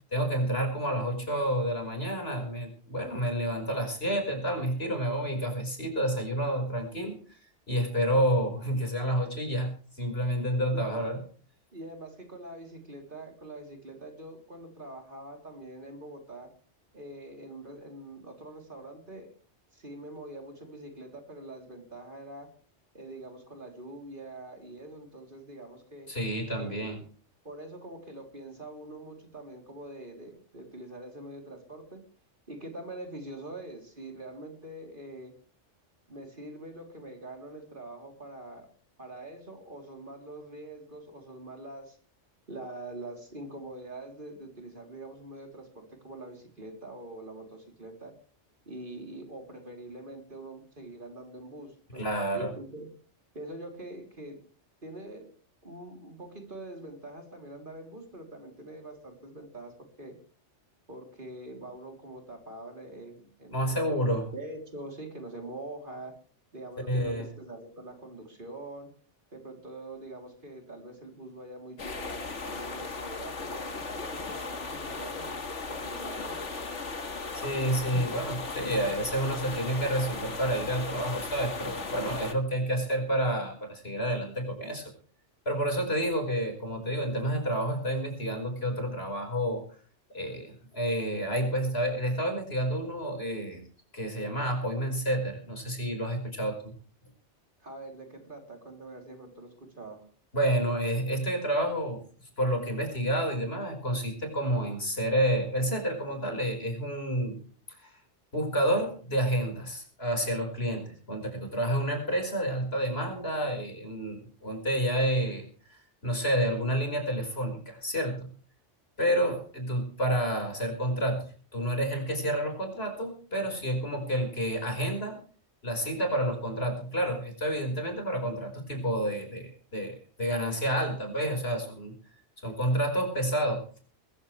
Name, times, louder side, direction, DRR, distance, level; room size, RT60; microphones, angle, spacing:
voice 1, 0.1-7.2 7.7-11.2 26.1-27.0 51.9-52.5 63.5-64.2 66.9-67.3 77.3-84.9 85.5-89.6 90.1-93.6 93.9-96.7 100.3-102.0 102.4-107.4 107.8-108.0 108.3-118.3 119.0-125.2 125.6-131.9 132.4-133.8, right 1 dB, 55° left, 4 dB, 5.5 m, -29 dB
voice 2, 10.7-11.0 11.7-16.5 16.9-19.3 19.7-22.5 22.9-26.1 26.5-27.0 27.4-32.0 32.5-35.4 36.1-38.7 39.0-42.0 42.5-48.2 48.7-52.1 52.3-52.9 53.3-54.4 54.8-55.3 55.6-60.2 60.9-66.2 66.5-68.9 69.3-75.4 75.7-76.4 97.6-100.1 119.0-119.4, right 1 dB, 45° right, 3 dB, 3.8 m, -44 dB
sound 1, 71.8-82.3, left 3 dB, 80° left, 2.2 m, -37 dB
22.0 x 14.5 x 3.3 m, 0.43 s
omnidirectional pair, 1.2 m